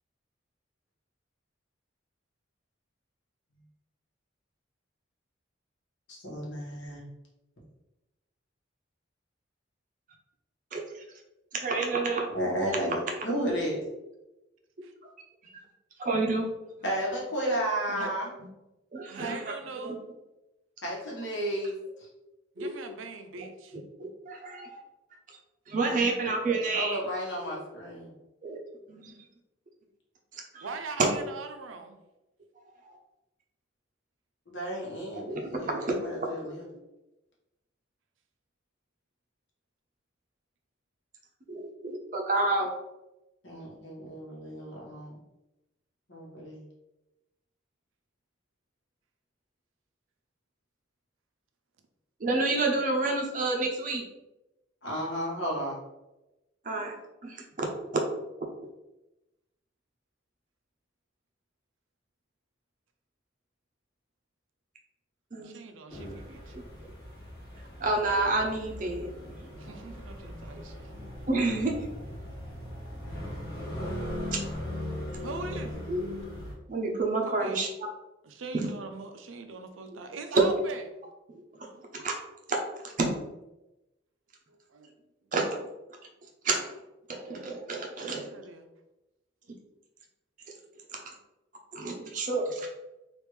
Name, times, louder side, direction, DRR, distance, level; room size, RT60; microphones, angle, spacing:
voice 1, 6.1-7.0 12.3-13.9 16.8-18.3 20.8-22.1 26.7-28.1 34.5-36.6 43.4-45.2 46.1-46.6 54.8-55.8, right 1 dB, 70° left, -4 dB, 1.2 m, -33 dB
voice 2, 10.7-11.0 11.6-12.3 13.1-13.2 15.5-15.6 16.0-16.5 18.9-19.9 22.6-22.7 23.4-23.5 24.3-24.7 25.7-27.0 28.4-28.6 28.9-29.1 30.3-30.7 32.8-32.9 35.3-36.0 41.5-42.7 52.2-54.0 56.6-56.9 57.2-57.7 65.3-65.5 67.8-69.8 71.3-71.9 74.3-74.4 75.9-76.1 76.7-77.7 78.5-78.7 81.6-81.7 82.0-82.1 82.5-82.6 83.0-83.2 85.3-85.6 86.4-86.7 87.1-88.3 90.9-91.0 91.7-92.7, right 3 dB, 40° right, 1 dB, 0.6 m, -29 dB
voice 3, 19.1-20.0 22.6-23.8 30.6-32.0 65.4-66.6 69.5-70.9 75.2-75.8 77.2-77.6 78.2-80.8 84.5-84.9 88.2-88.7, right 4 dB, 85° right, 6 dB, 0.5 m, -41 dB
sound 1, 65.9-76.5, left 1 dB, 20° left, 1.2 m, -39 dB
3.4 x 2.5 x 3.1 m, 0.97 s
head